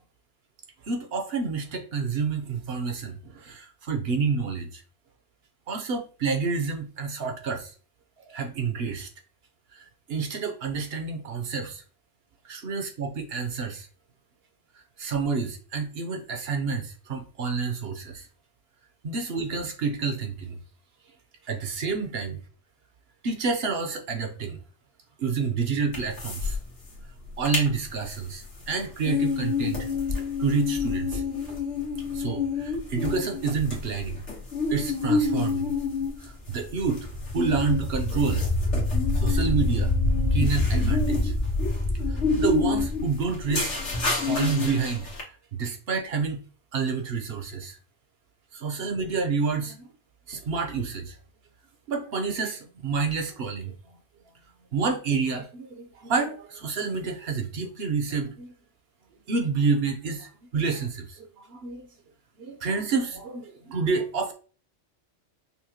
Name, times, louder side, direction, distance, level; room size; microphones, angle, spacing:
voice 1, 0.9-4.8 5.7-7.7 8.2-9.1 9.7-11.8 12.4-13.9 15.0-18.3 19.0-20.6 21.5-22.4 23.2-24.6 25.2-26.6 27.4-29.9 30.4-31.2 32.1-34.2 34.7-35.7 36.2-37.1 37.3-38.4 39.1-39.9 40.2-41.3 42.1-43.7 44.3-45.1 45.5-46.4 46.7-47.8 48.5-49.8 50.3-51.1 51.9-53.7 54.7-58.5 59.3-61.9 62.4-64.3, right 5 dB, 65° right, 0.9 m, -29 dB
sound 1, 25.9-26.6 26.8-26.9 27.3-27.7 28.1-45.2, left 4 dB, 85° left, 1.6 m, -29 dB
sound 2, 36.8-43.6, left 1 dB, 40° left, 0.7 m, -26 dB
5.5 x 2.2 x 2.8 m
omnidirectional pair, 1.2 m